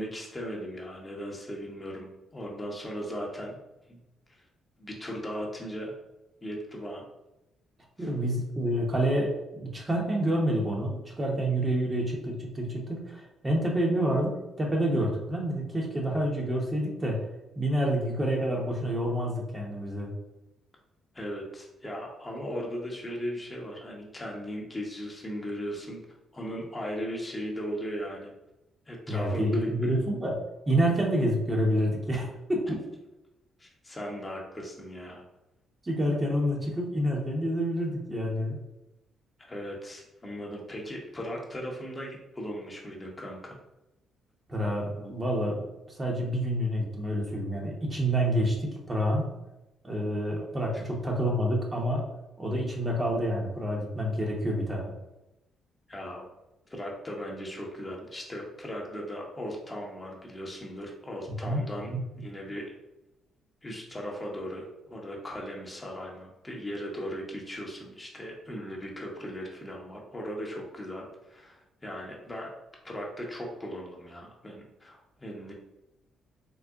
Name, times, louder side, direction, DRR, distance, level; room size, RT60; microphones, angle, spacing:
voice 1, 0.0-3.6 3.9-4.0 4.8-5.9 6.4-7.0 8.0-8.1 21.1-26.0 26.3-28.3 28.9-29.9 33.6-35.2 39.4-43.5 55.9-56.2 56.7-62.6 63.6-72.5 72.8-75.5, equal, 20° left, -1 dB, 0.8 m, -38 dB
voice 2, 8.0-17.2 17.6-20.1 29.1-30.4 30.7-32.8 35.8-38.6 44.5-49.3 49.8-52.1 52.4-54.9 61.3-61.6 61.9-62.0, equal, 25° right, -1 dB, 0.8 m, -28 dB
3.8 x 2.0 x 3.5 m, 0.93 s
cardioid pair, 90°, 0 cm